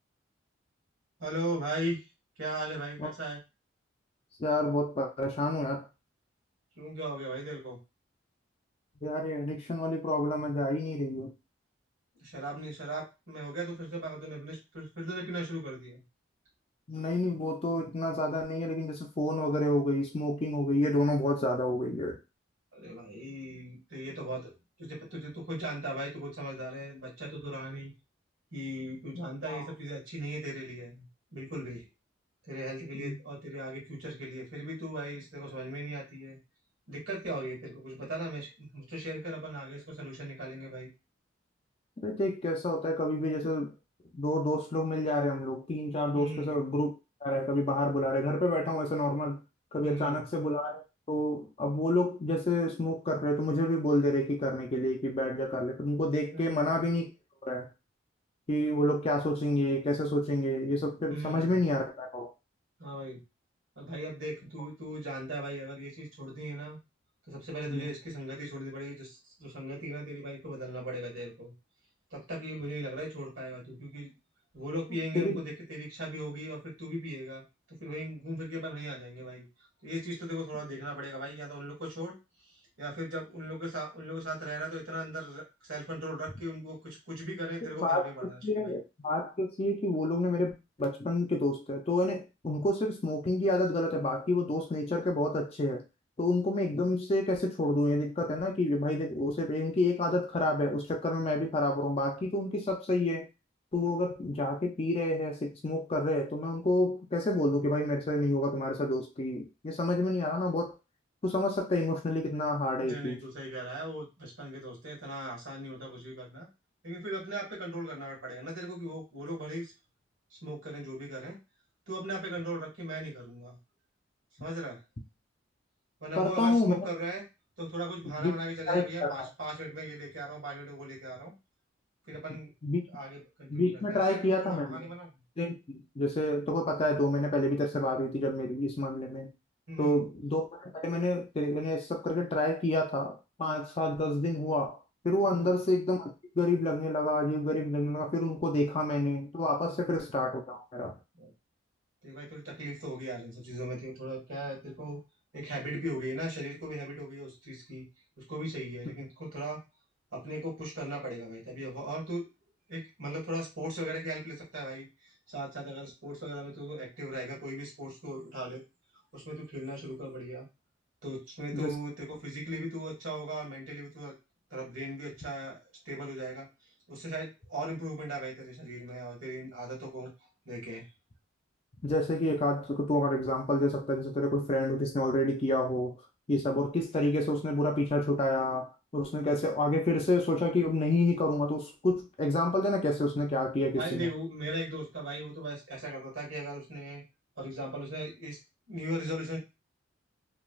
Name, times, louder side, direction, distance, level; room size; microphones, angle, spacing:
voice 1, 1.2-2.0 2.4-3.4 6.8-7.8 12.2-16.0 22.7-24.5 24.8-27.9 28.5-31.1 31.3-31.8 32.5-36.4 36.9-40.9 46.1-46.5 49.8-50.2 56.3-56.8 61.1-61.6 62.8-63.2 63.7-66.8 67.3-71.5 72.1-74.1 74.5-79.4 79.8-82.1 82.8-88.8 112.8-116.5 116.8-119.7 120.4-121.4 121.9-123.6 124.4-124.8 126.0-127.2 127.6-131.3 132.1-132.5 132.9-135.1 139.7-140.0 145.2-145.6 149.7-149.9 151.2-151.3 152.0-155.0 155.3-157.9 158.2-159.6 160.1-162.3 162.7-164.9 165.3-168.6 169.1-170.4 171.0-174.1 174.5-176.5 176.9-180.1 180.4-180.8 193.8-197.0 197.4-198.4 198.7-199.4, right 1 dB, 90° right, 1.6 m, -38 dB
voice 2, 4.4-5.8 9.0-11.3 16.9-22.2 29.5-29.6 32.9-33.2 42.0-43.7 44.1-46.9 47.2-49.4 49.7-57.1 57.4-57.7 58.5-62.3 67.7-67.9 75.1-75.4 87.8-90.5 90.8-95.8 96.2-103.3 103.7-110.7 111.2-113.2 126.1-126.9 128.2-128.3 128.7-129.3 132.6-132.9 133.5-134.8 135.4-139.3 139.8-144.8 145.0-150.9 171.5-171.7 181.8-185.9 186.3-194.1, left 1 dB, 30° left, 0.4 m, -29 dB
3.1 x 2.3 x 2.3 m
head